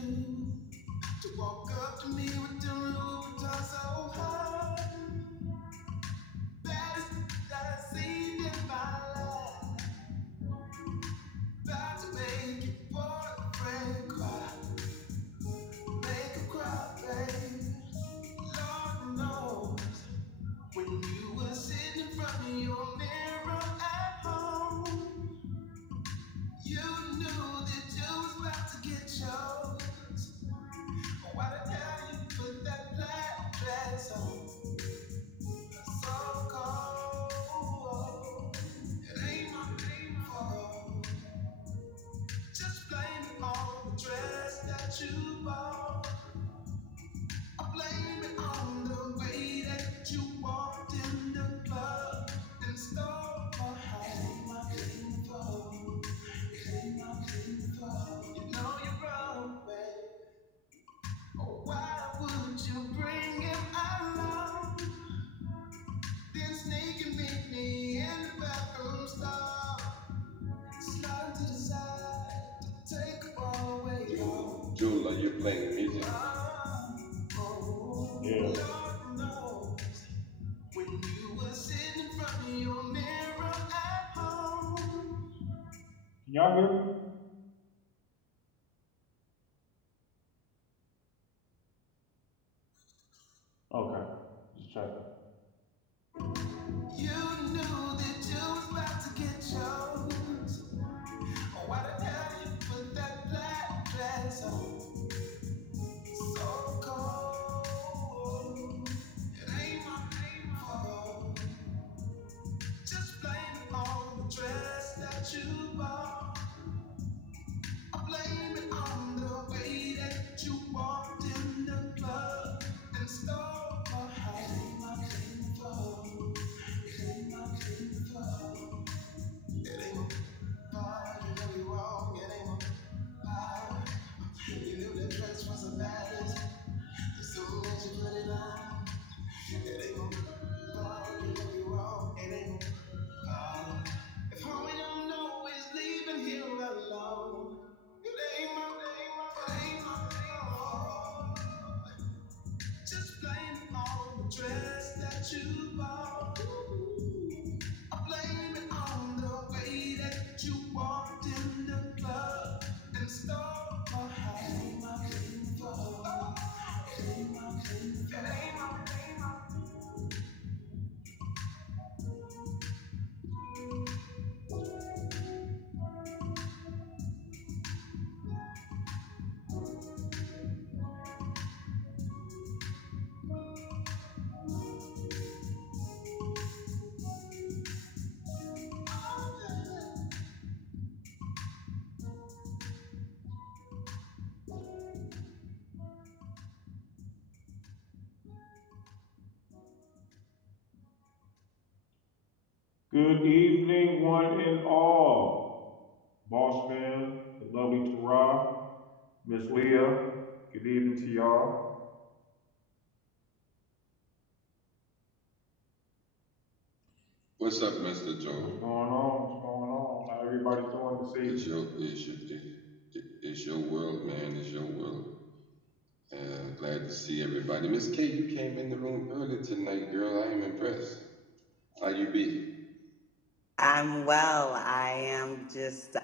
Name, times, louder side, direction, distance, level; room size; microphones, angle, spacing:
voice 1, 0.0-60.1 61.0-74.9 75.4-85.8 86.3-86.9 93.7-94.1 94.6-95.0 96.1-190.9 191.2-196.7 197.5-197.6 198.2-198.8 199.5-199.8 202.9-205.4 206.3-207.1 207.4-208.4 209.2-210.0 210.5-211.5 218.3-221.5, left 6 dB, 60° left, 4.3 m, -36 dB
voice 2, 74.7-76.1 217.4-218.5 221.3-222.5 222.9-225.0 226.1-231.0 231.7-232.4, right 1 dB, 15° right, 4.5 m, -34 dB
voice 3, 233.6-236.0, left 2 dB, 5° left, 2.0 m, -29 dB
26.5 x 15.5 x 8.7 m
supercardioid pair, 90°, 45 cm